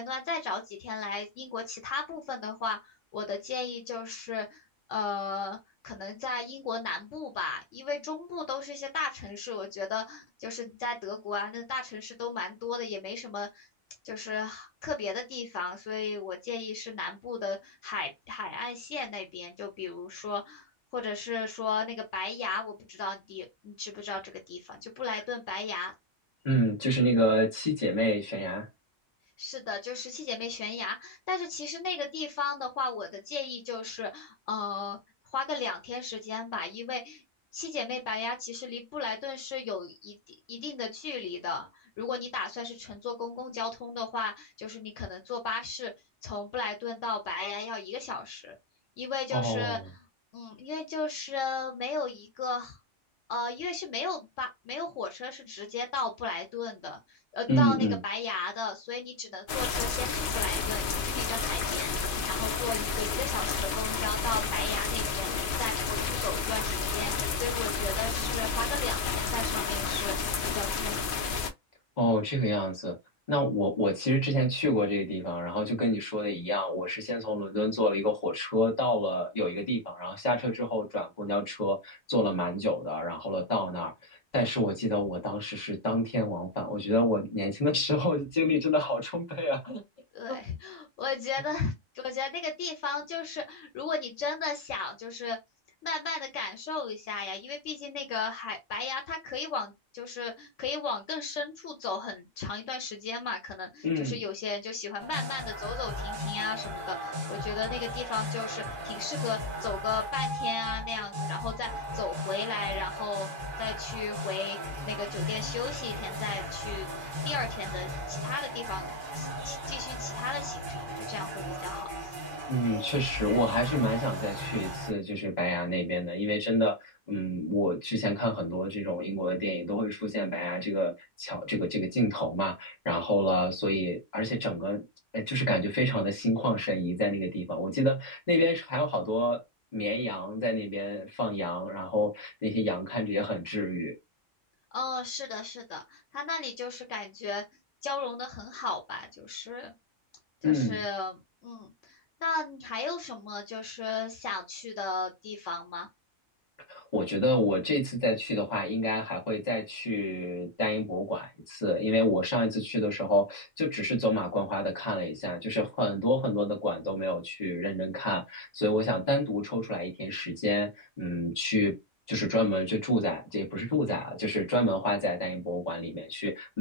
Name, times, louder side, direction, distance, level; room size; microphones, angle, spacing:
voice 1, 0.0-4.6 4.9-5.6 5.8-13.7 14.0-20.6 20.9-24.2 24.5-25.9 29.4-35.0 35.3-37.2 37.5-40.2 40.5-41.7 42.0-45.9 46.2-48.6 49.0-50.0 50.3-52.8 53.3-70.2 70.4-71.4 90.1-95.4 95.8-113.3 113.6-114.6 114.8-116.9 117.2-122.2 144.7-147.4 147.8-149.7 150.4-155.9, left 4 dB, 80° left, 1.0 m, -35 dB
voice 2, 26.4-28.7 49.3-49.8 57.5-58.0 72.0-73.0 73.3-89.8 90.3-90.4 103.8-104.2 122.5-130.9 131.2-134.8 135.1-139.4 139.7-143.9 150.4-150.8 156.7-171.8 172.1-176.6, left 1 dB, 35° left, 1.1 m, -28 dB
sound 1, 59.5-71.5, left 5 dB, 60° left, 0.6 m, -31 dB
sound 2, 105.0-124.9, equal, 45° right, 1.3 m, -36 dB
2.4 x 2.3 x 2.5 m
omnidirectional pair, 1.3 m